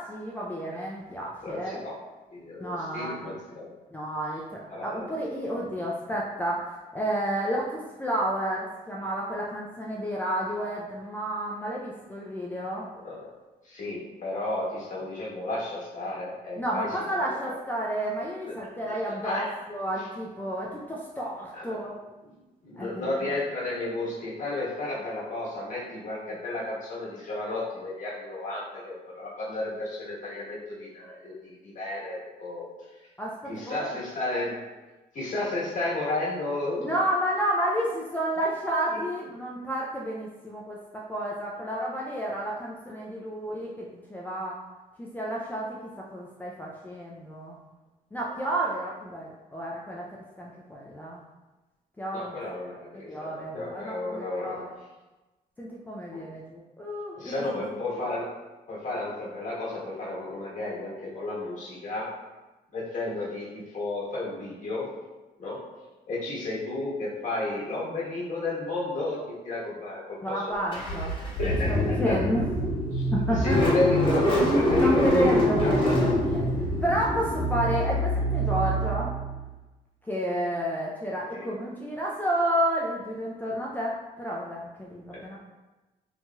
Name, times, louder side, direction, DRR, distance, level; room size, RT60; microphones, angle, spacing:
voice 1, 0.0-1.8 2.6-3.4 3.9-12.9 16.6-21.9 22.8-23.2 33.2-34.0 36.8-44.6 45.0-47.6 48.1-51.2 52.0-52.4 53.1-54.7 55.6-57.6 58.0-58.1 70.2-71.1 71.4-72.4 73.1-73.6 74.8-75.9 76.3-76.5 76.8-79.1 80.1-85.4, right 1 dB, 10° left, -4 dB, 0.4 m, -31 dB
voice 2, 1.4-2.0 2.3-3.7 4.7-5.1 13.0-13.3 13.6-17.6 18.4-18.5 18.9-19.0 19.2-19.6 20.0-20.1 21.5-21.8 22.6-32.7 33.5-34.6 35.1-36.9 38.9-39.0 41.6-41.7 48.6-48.8 52.1-54.7 56.1-56.2 57.2-58.3 58.7-62.1 62.7-64.9 65.4-65.6 66.1-70.5 70.9-71.0 71.4-72.2 72.9-76.0 81.3-81.5 85.1-85.2, left 2 dB, 50° left, -6 dB, 1.2 m, -33 dB
Car / Engine starting, 70.7-79.5, equal, 30° left, 1.1 m, -25 dB
2.9 x 2.8 x 2.3 m, 1.1 s
cardioid pair, 80°, 17 cm